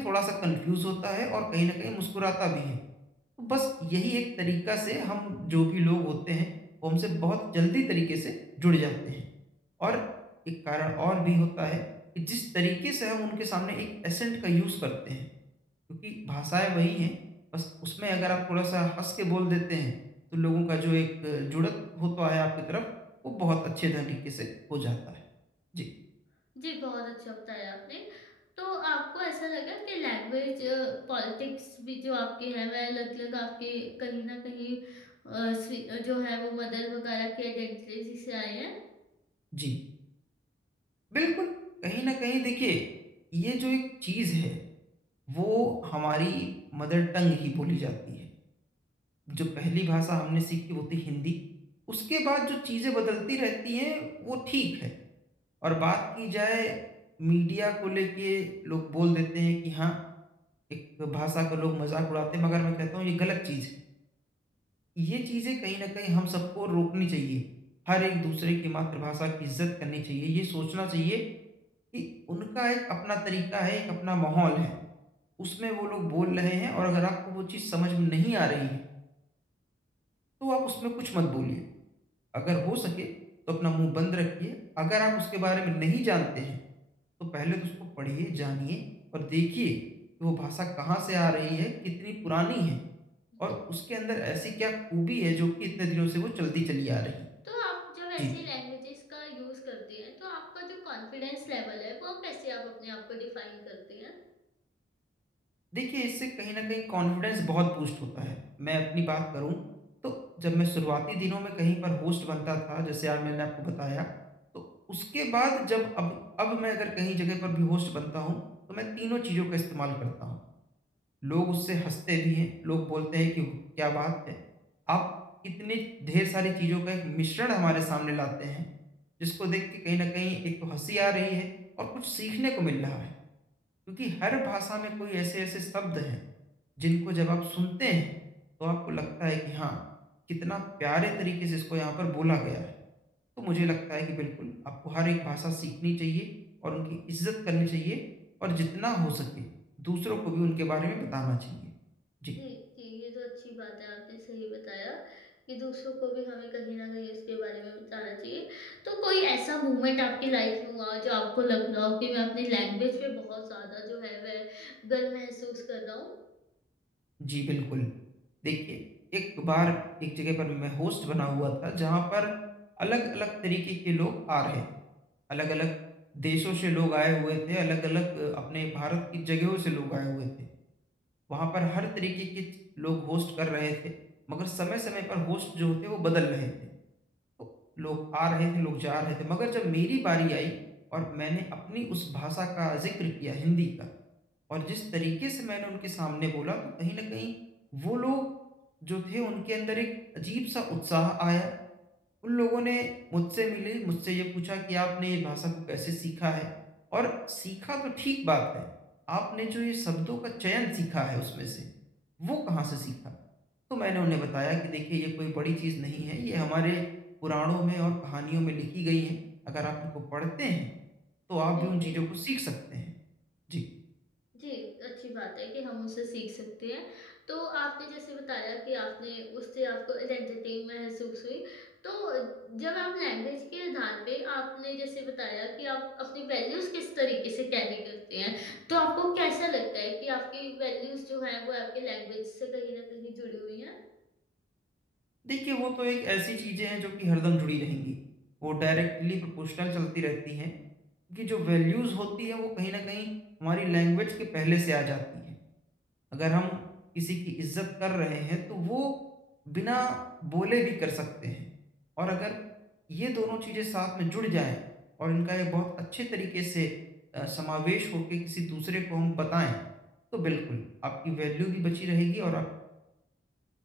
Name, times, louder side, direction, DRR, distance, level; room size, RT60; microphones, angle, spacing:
voice 1, 0.0-2.8 3.4-6.5 6.8-9.3 9.8-10.0 10.7-11.8 12.2-15.3 16.0-17.1 17.5-19.9 20.3-22.8 23.2-25.2 25.7-25.9 39.5-39.8 41.1-41.5 41.8-42.8 43.3-44.6 45.3-48.2 49.3-51.4 51.9-54.9 55.6-56.8 57.2-60.0 61.0-63.7 65.0-67.4 67.9-71.2 71.9-74.7 75.4-78.8 80.4-81.6 82.3-83.1 83.5-86.6 87.3-87.7 88.0-88.8 89.1-89.8 90.2-92.8 93.4-97.3 98.2-98.3 105.7-109.6 110.0-114.1 114.9-118.4 118.7-120.4 121.2-124.3 124.9-125.0 125.4-128.6 129.2-131.5 131.8-133.1 133.9-136.2 136.8-138.1 138.6-139.8 140.3-142.7 143.4-144.5 144.8-146.3 146.6-148.0 148.4-149.5 149.8-151.7 152.2-152.3 167.2-167.9 168.4-168.8 169.1-172.3 172.8-174.6 175.3-175.7 176.1-180.5 181.3-182.4 182.8-183.8 184.3-186.5 187.8-190.5 190.9-193.9 194.5-197.3 197.7-198.2 198.8-199.9 200.1-201.5 202.2-206.5 206.9-208.7 209.1-211.7 212.2-213.1 213.7-216.8 217.2-219.2 219.5-220.7 221.3-222.9 223.5-223.6 245.2-248.0 248.4-250.5 251.1-253.1 253.4-255.3 256.1-256.6 256.9-258.9 259.5-261.5 262.0-262.4 262.9-264.6 265.0-266.7 267.1-269.6 270.1-272.4, right 1 dB, 10° right, 2 dB, 0.5 m, -30 dB
voice 2, 26.6-38.7 97.5-104.1 152.3-166.1 221.5-222.0 224.4-243.7, left 2 dB, 60° left, 1 dB, 0.7 m, -34 dB
4.7 x 2.9 x 2.9 m, 0.90 s
head